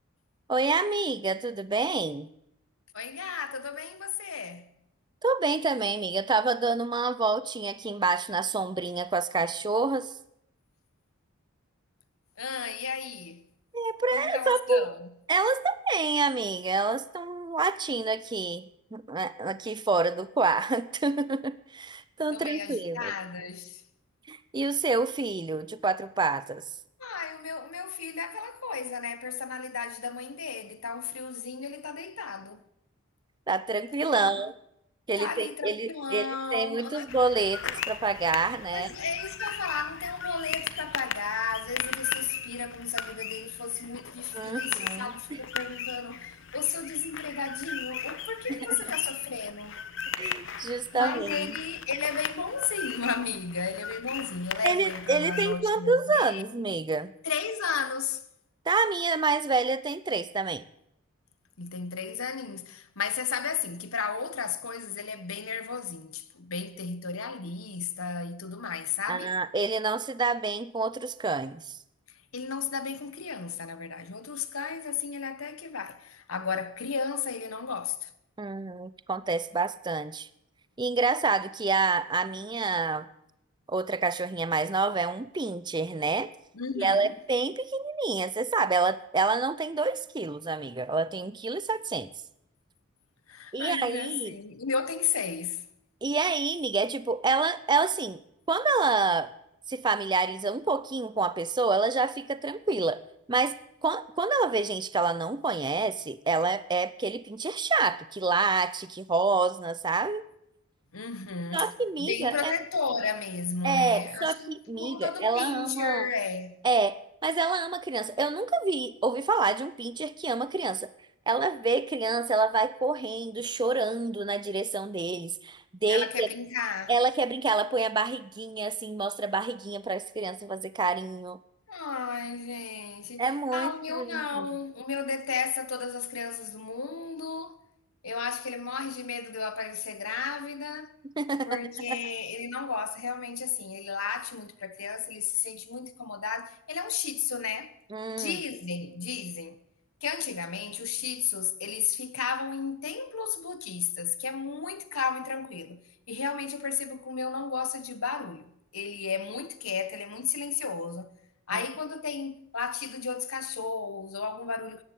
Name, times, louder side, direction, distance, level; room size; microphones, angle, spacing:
voice 1, 0.5-2.3 5.2-10.1 13.7-14.9 15.3-23.1 24.3-26.6 33.5-34.5 35.1-38.9 44.3-45.4 48.5-48.6 50.1-51.5 54.6-57.1 58.7-60.6 69.1-71.8 78.4-80.3 80.8-83.1 83.7-86.3 86.8-92.1 93.5-94.3 96.0-98.2 98.5-99.3 99.7-103.0 103.3-103.6 103.8-110.2 111.5-112.5 113.6-116.1 116.6-120.9 121.3-126.3 126.9-131.4 133.2-133.7 134.0-134.5 141.2-141.6 141.9-142.0 147.9-148.4 161.5-161.6, right 3 dB, 20° right, 0.5 m, -28 dB
voice 2, 2.9-4.7 12.4-13.4 14.1-15.1 22.3-23.8 27.0-32.6 34.1-34.4 35.2-37.1 38.7-49.8 50.9-56.8 57.2-58.2 61.6-69.3 72.3-78.1 86.5-87.2 93.3-95.6 110.9-111.7 112.0-116.6 125.9-126.9 131.7-137.6 138.0-140.9 141.4-147.7 148.1-149.6 150.0-161.1 161.5-164.8, left 6 dB, 80° left, 1.2 m, -33 dB
sound 1, 37.1-55.5, left 8 dB, 60° left, 0.9 m, -37 dB
15.0 x 11.0 x 8.2 m
head